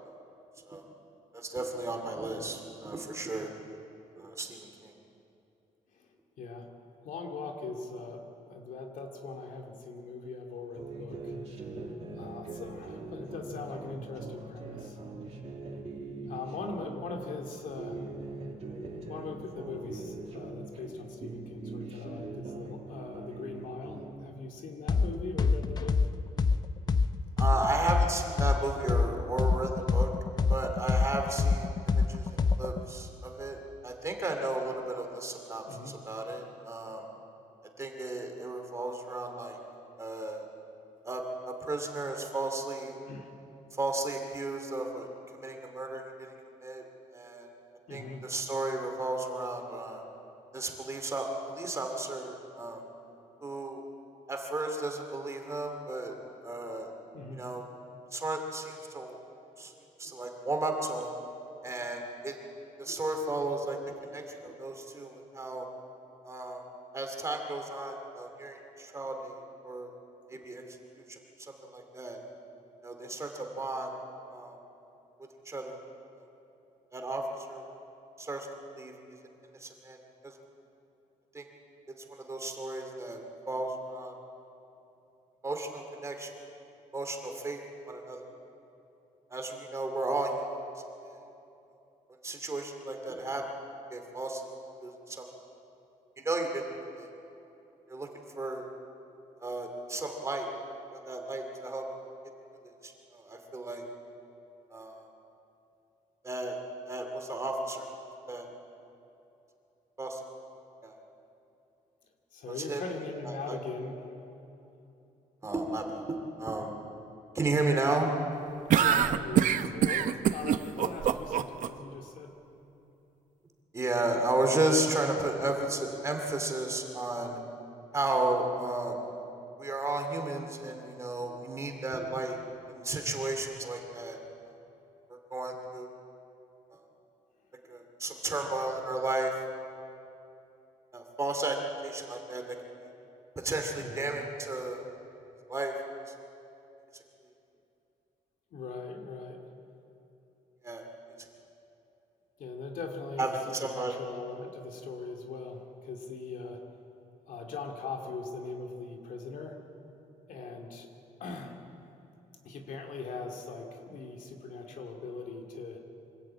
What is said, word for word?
So that's definitely on my list uh, for sure. Uh, Stephen King. Yeah, Long Walk is uh, that. That's one I haven't seen the movie. I've all read the book. Uh, so, but it does sound like an interesting premise. Um, one of one of his uh, one of the movies uh, that's based on Stephen King's work that I like is uh, The Green Mile. Have you seen that movie or read the book? Uh, I haven't seen that movie or, or read the book, but I have seen images and clips of it. I think I know a little bit of the synopsis mm-hmm. about it. Um, I think it, it revolves around like uh, a, a prisoner is falsely falsely accused of committing a murder he didn't commit, and I think mm-hmm. the story revolves around uh, this police op- police officer um, who at first doesn't believe him, but uh, you know, sort of seems to seems to like warm up to him, and it the story follows like the connection of those two and how um, as time goes on, you know, nearing his trial date or maybe execution or something like that, you know, they start to bond um, with each other. That officer starts to believe he's an innocent man because I think it's one of those stories that falls around emotional connection, emotional faith in one another. As we know, we're all humans. When situations like that happen, you get falsely accused of something you know you didn't commit. You're looking for uh, some light, and that light to help you get through this. You know, I feel like uh, that that was the officer that falsely. Yeah. So you're cutting in and out again. Oh, my bad. Um, can you hear me now? Yeah, I was just trying to put emphasis, emphasis on how um, we are all humans, and you know we need that light in situations like that. We're going through uh, like a, some turmoil in our life, a false accusation like that that can be potentially damning to life. Right, right. Yeah. Yeah, there definitely is some element to the story as well, because the uh, uh, John Coffey was the name of the prisoner, and he apparently has like the supernatural ability to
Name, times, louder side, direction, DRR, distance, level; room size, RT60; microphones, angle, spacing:
voice 1, 1.3-3.5 4.2-4.9 27.4-30.1 30.5-35.7 36.1-37.0 37.8-39.6 40.0-40.4 41.0-43.0 43.8-45.1 45.4-46.3 46.6-46.8 47.1-47.5 47.9-50.0 50.5-52.8 53.4-53.8 54.3-56.1 56.4-56.9 57.4-57.7 58.1-59.1 59.6-59.7 60.0-61.1 61.6-62.4 62.8-65.7 66.2-66.6 66.9-69.9 70.3-70.6 71.1-72.2 72.8-73.9 74.3-74.6 75.5-75.8 76.9-77.6 78.2-78.5 78.8-78.9 79.6-80.0 80.2-80.3 81.3-81.4 82.2-84.1 85.4-86.4 86.9-87.6 87.9-88.2 89.3-90.4 91.0-91.2 92.2-93.4 93.9-94.5 94.8-95.3 96.2-96.7 97.0-97.1 97.9-98.1 98.3-98.7 99.4-100.5 100.9-101.8 102.8-103.8 104.7-105.1 106.2-106.6 106.9-107.9 108.3-108.5 110.0-110.2 110.8-111.0 112.5-112.8 113.2-113.6 115.4-116.7 117.3-118.1 123.7-127.4 127.9-129.0 129.6-132.4 132.7-134.2 135.3-135.9 137.7-139.3 140.9-141.6 141.8-142.6 143.4-144.8 145.5-145.7 150.6-150.9 153.2-154.0, right 2 dB, 20° right, 4 dB, 2.5 m, -33 dB
voice 2, 5.9-6.7 7.0-11.6 12.1-15.0 16.3-18.0 19.1-26.0 35.7-36.0 43.1-43.3 47.9-48.3 57.1-57.4 112.3-114.2 118.8-122.4 143.7-144.1 148.5-149.4 152.4-156.6 157.3-159.6 160.3-160.9 161.2-161.6 162.4-165.8, left 4 dB, 75° left, 2 dB, 2.4 m, -41 dB
sound 1, 10.8-17.2 17.6-20.9 21.2-24.3, right 3 dB, 50° right, 2.6 m, -42 dB
sound 2, 24.9-25.1 25.4-29.1 29.4-32.8, left 4 dB, 30° left, 0.6 m, -25 dB
sound 3, 118.7-121.7, right 9 dB, 70° right, 0.8 m, -24 dB
25.5 x 13.5 x 8.8 m, 2.9 s
cardioid pair, 140°, 14 cm